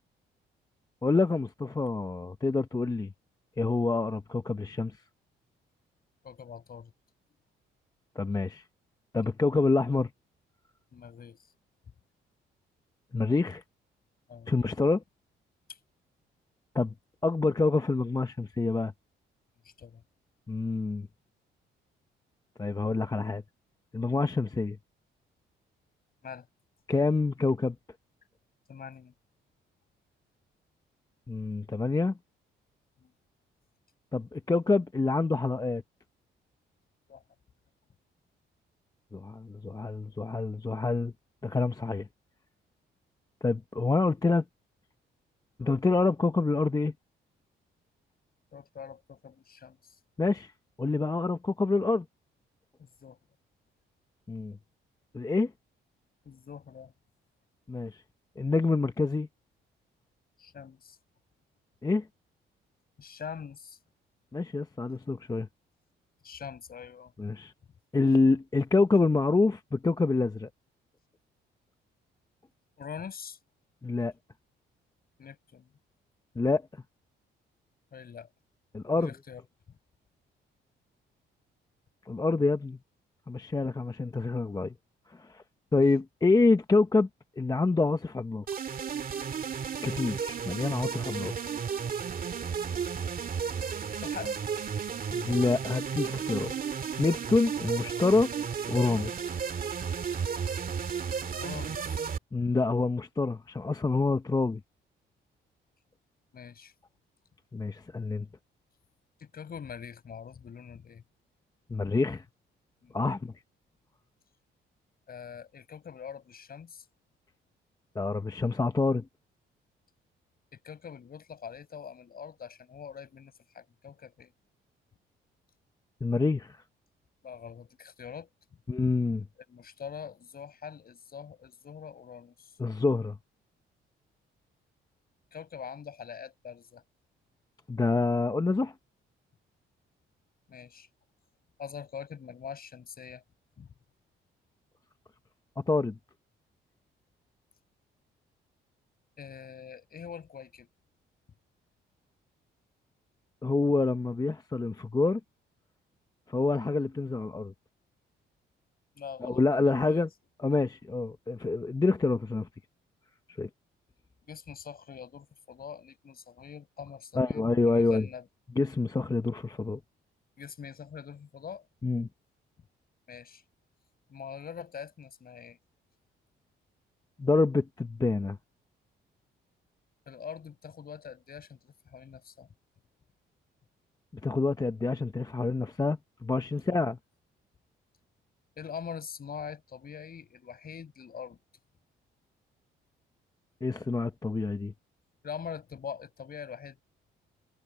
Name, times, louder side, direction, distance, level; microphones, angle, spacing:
voice 1, 1.0-3.1 3.6-5.0 8.2-8.6 9.1-10.1 13.1-13.6 14.5-15.0 16.7-16.9 17.2-18.9 20.5-21.1 22.6-23.4 23.9-24.8 26.9-27.8 31.3-32.2 34.1-35.8 39.1-41.1 41.4-42.1 43.4-44.4 45.6-46.9 50.2-50.5 50.8-52.1 54.3-54.6 55.1-55.5 57.7-58.0 58.4-59.3 61.8-62.1 64.3-65.5 67.2-67.5 67.9-70.5 73.8-74.1 76.4-76.6 78.7-79.1 82.1-82.8 83.3-84.7 85.1-85.4 85.7-87.1 87.4-88.4 89.8-91.3 95.1-96.5 97.0-98.3 98.7-99.2 102.3-104.6 107.5-108.3 111.7-112.2 112.9-113.3 117.9-119.1 126.0-126.6 128.7-129.3 132.6-133.2 137.7-138.7 145.6-146.0 153.4-155.2 156.3-157.5 159.2-160.1 160.4-162.5 163.4-163.5 167.2-168.1 168.6-169.8 171.8-172.1 177.2-178.4 184.2-187.0 193.6-194.7, left 3 dB, 20° left, 0.8 m, -27 dB
voice 2, 6.2-6.9 10.9-11.4 14.3-14.5 15.7-15.8 19.6-20.0 26.2-26.5 28.7-29.1 33.0-33.1 37.1-37.2 48.5-50.0 52.8-53.2 56.2-56.9 60.4-61.0 63.0-63.8 66.2-67.1 72.8-73.4 75.2-75.7 77.9-78.3 78.9-79.4 94.0-94.4 101.4-102.0 106.3-106.7 109.2-111.0 112.8-112.9 115.1-116.8 120.5-124.3 127.2-128.3 129.4-132.5 135.3-136.8 140.5-140.9 141.6-143.2 143.6-143.7 149.2-150.7 159.0-160.0 164.3-168.3 170.4-171.7 173.1-173.4 174.1-175.6 180.1-182.5 186.7-186.8 188.6-191.4 195.2-196.8, left 7 dB, 50° left, 6.7 m, -43 dB
sound 1, 88.5-102.2, right 6 dB, 45° right, 2.3 m, -33 dB
cardioid pair, 90°, 20 cm